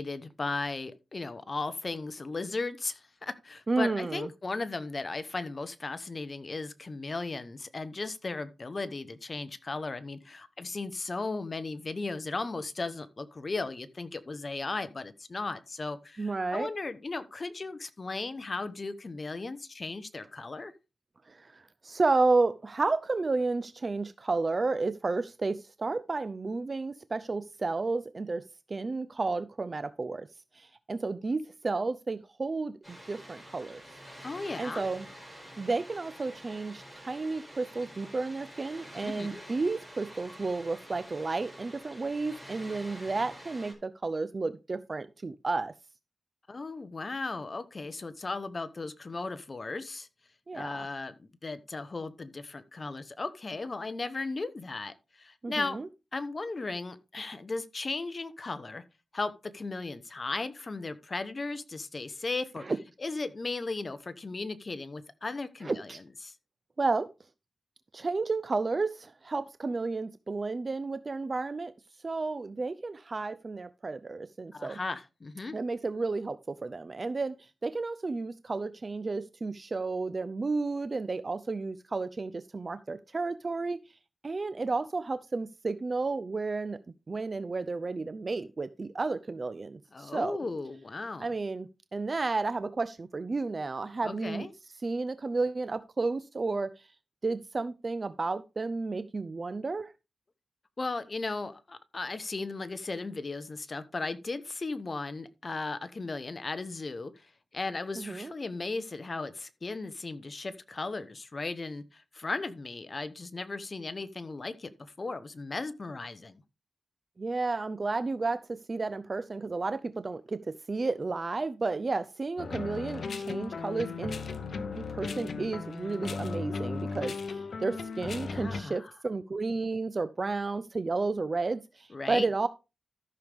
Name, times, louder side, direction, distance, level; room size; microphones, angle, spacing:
voice 1, 0.0-20.7 34.2-34.9 39.0-39.4 46.5-50.1 50.5-55.8 56.1-58.8 59.1-62.6 63.0-65.9 66.2-66.3 74.5-75.6 89.9-91.3 94.0-94.5 100.8-107.3 107.5-114.7 115.0-116.4 128.2-128.9 131.9-132.3, left 3 dB, 35° left, 1.0 m, -36 dB
voice 2, 3.7-4.3 16.2-16.7 21.3-28.4 28.7-30.3 30.5-33.8 34.6-35.1 35.6-45.7 50.5-50.9 55.4-55.9 62.6-62.8 65.6-66.0 66.8-67.1 67.9-71.7 72.0-74.8 75.5-77.3 77.6-83.8 84.2-86.8 87.1-90.4 91.2-94.5 94.8-96.7 97.2-99.9 108.0-108.3 117.2-124.2 124.8-132.5, right 3 dB, 40° right, 0.5 m, -32 dB
Water, 32.8-43.7, equal, 5° right, 5.0 m, -48 dB
sound 1, 122.4-128.6, left 4 dB, 65° left, 0.9 m, -36 dB
13.5 x 6.6 x 3.5 m
wide cardioid pair, 105°, 0 cm